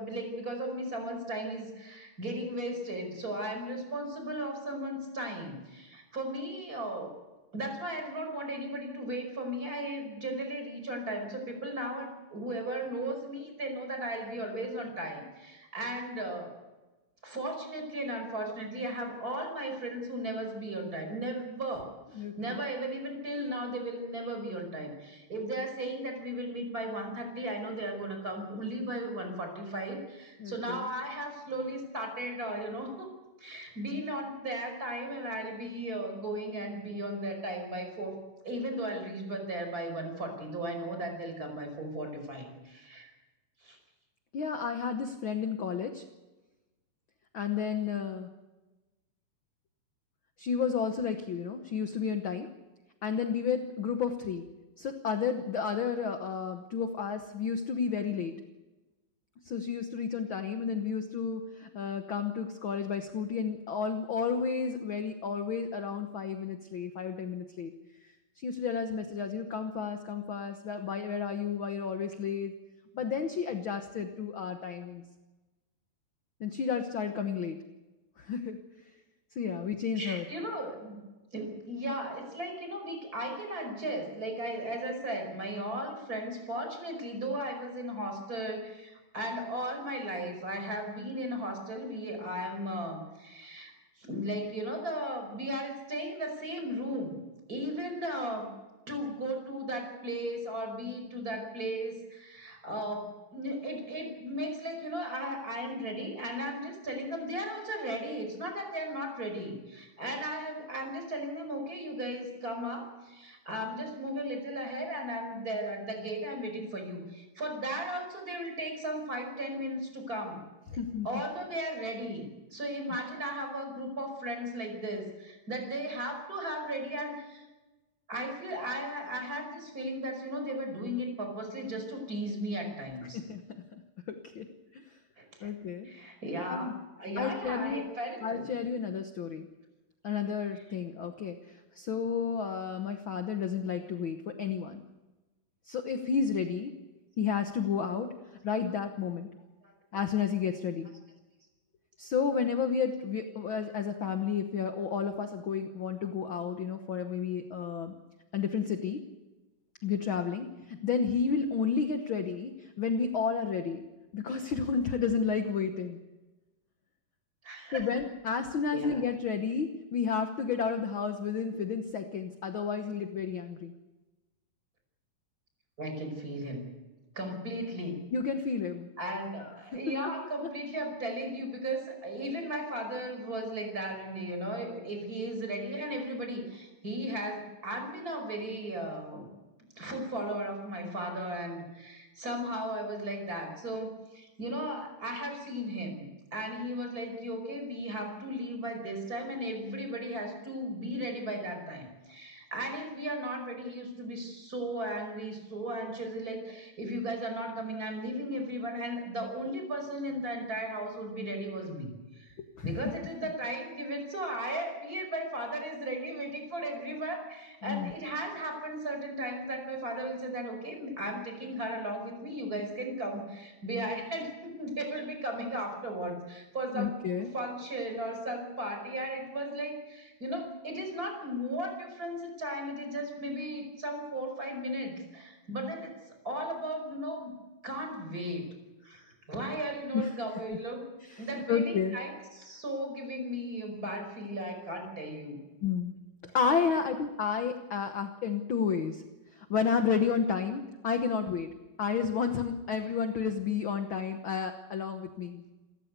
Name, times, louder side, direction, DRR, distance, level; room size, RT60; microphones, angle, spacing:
voice 1, 0.0-7.1 7.5-16.5 17.2-33.1 33.4-38.1 38.4-43.1 43.6-43.8 79.9-81.0 81.3-97.2 97.5-98.5 98.9-120.4 121.0-127.4 128.1-133.2 135.2-135.5 135.8-136.7 137.0-138.5 140.5-140.8 167.4-168.1 168.7-169.0 175.8-176.6 177.1-178.0 179.0-189.3 189.8-212.4 212.6-235.9 236.2-237.3 237.6-238.5 238.8-240.8 241.2-245.4 246.3-246.9, right 1 dB, 25° right, 4 dB, 5.6 m, -36 dB
voice 2, 22.1-22.6 30.4-30.9 44.3-46.0 47.3-48.3 50.4-52.5 53.0-54.4 54.8-58.3 59.4-67.7 68.4-72.5 72.9-75.0 76.4-77.6 78.2-78.6 79.3-80.2 120.8-121.2 133.1-133.8 134.1-134.5 134.7-134.8 135.4-135.9 136.5-136.7 137.2-137.9 138.2-139.5 140.0-144.8 145.7-146.7 147.2-148.1 148.4-149.3 149.9-150.9 152.0-157.9 158.3-159.0 159.8-163.8 164.1-166.0 167.7-173.7 178.1-178.9 179.4-180.1 212.5-212.8 217.6-217.9 226.7-227.3 239.9-240.1 240.3-240.6 241.0-242.0 245.6-246.0 246.3-249.0 249.3-251.5 251.8-255.4, left 6 dB, 60° left, 7 dB, 1.4 m, -31 dB
29.0 x 14.0 x 8.1 m, 1.1 s
omnidirectional pair, 3.7 m